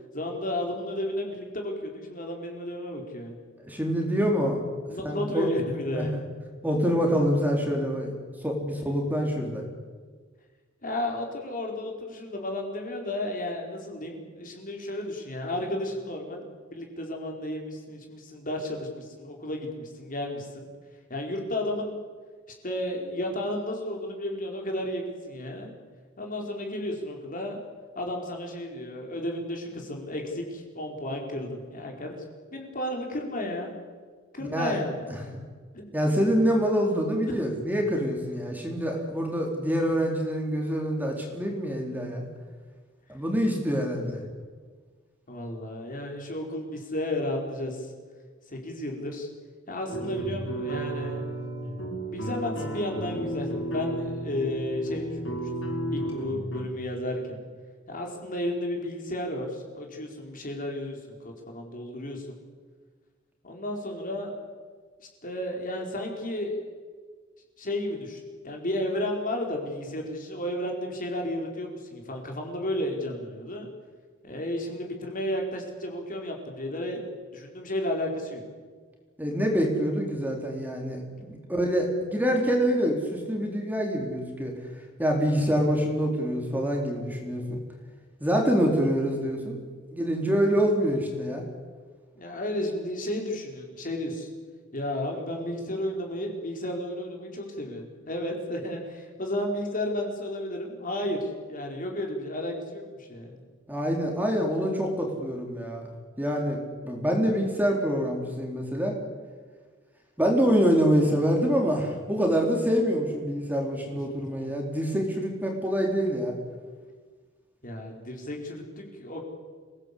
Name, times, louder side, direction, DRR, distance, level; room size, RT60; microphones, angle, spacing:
voice 1, 0.1-3.3 4.9-6.2 10.8-20.7 21.1-22.0 22.6-25.7 26.2-27.6 27.9-32.1 32.5-33.7 34.3-35.1 35.7-35.8 37.3-37.4 45.3-47.9 48.5-49.3 49.7-51.2 52.1-55.4 55.9-57.4 57.9-62.4 63.4-64.3 65.0-66.7 67.6-73.7 74.2-77.1 77.3-78.4 92.2-94.3 94.7-103.4 113.8-114.0 114.3-114.5 117.6-119.2, left 1 dB, 45° left, 1 dB, 4.7 m, -33 dB
voice 2, 3.6-4.6 5.0-5.5 5.9-6.2 6.6-8.1 8.4-9.6 34.4-34.8 35.1-35.2 35.9-42.3 43.1-44.2 79.2-84.5 85.0-87.6 88.2-89.6 89.9-91.4 103.7-105.9 106.2-106.6 106.8-108.9 110.2-116.3, equal, 10° right, 1 dB, 3.9 m, -26 dB
sound 1, 49.9-56.6, right 1 dB, 70° left, 6.4 m, -32 dB
26.5 x 18.0 x 8.6 m, 1.5 s
head